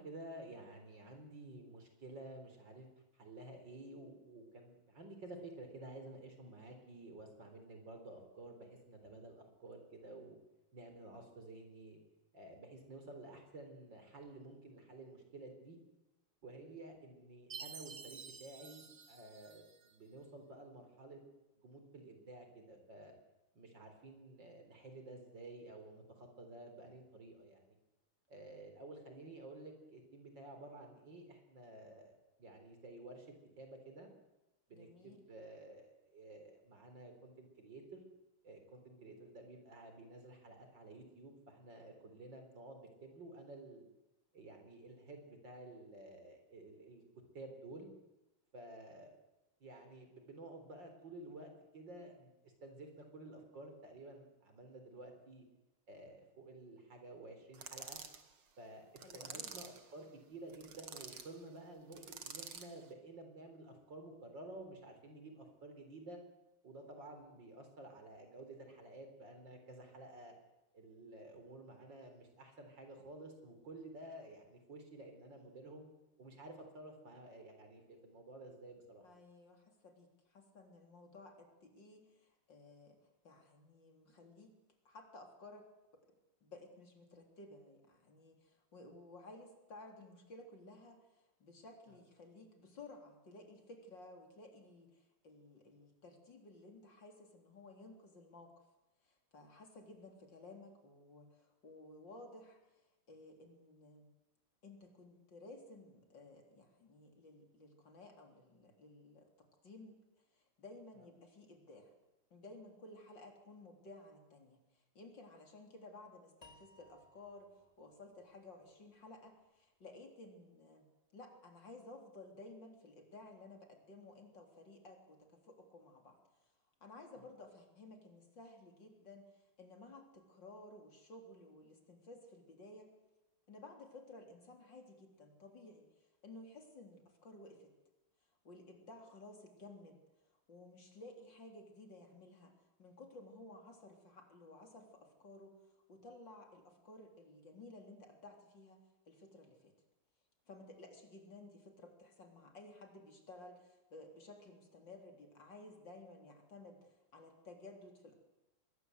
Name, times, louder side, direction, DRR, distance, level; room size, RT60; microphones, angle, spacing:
voice 1, 0.0-2.9 3.1-10.4 10.7-12.0 12.3-15.8 16.4-21.2 21.6-23.1 23.5-27.8 28.3-32.1 32.4-33.3 33.6-34.1 34.7-38.0 38.4-43.9 44.3-47.0 47.3-47.9 48.5-49.1 49.6-55.4 55.9-58.0 58.6-58.9 59.1-66.2 66.6-70.3 70.7-75.9 76.2-79.0 91.9-92.0 111.0-111.1 127.2-127.3, right 2 dB, 55° right, 5 dB, 4.8 m, -52 dB
Chime, 17.5-19.9, right 6 dB, 40° right, 1.5 m, -51 dB
voice 2, 34.7-35.3 59.0-59.5 79.0-83.0 83.2-84.6 84.9-85.7 85.9-86.0 86.4-91.1 91.4-98.5 99.0-102.8 103.1-104.1 104.6-110.0 110.3-111.9 112.3-126.2 126.8-132.9 133.5-135.9 136.2-137.7 138.4-140.0 140.5-142.5 142.8-145.6 145.9-148.8 149.1-149.7 150.5-158.2, left 2 dB, 55° left, 3 dB, 4.3 m, -56 dB
sound 1, 57.5-58.2 59.0-59.8 60.5-61.3 61.9-62.7, right 6 dB, 75° right, 2.8 m, -48 dB
sound 2, 116.4-119.6, left 2 dB, 15° left, 3.6 m, -66 dB
24.5 x 21.0 x 8.1 m, 0.98 s
omnidirectional pair, 2.3 m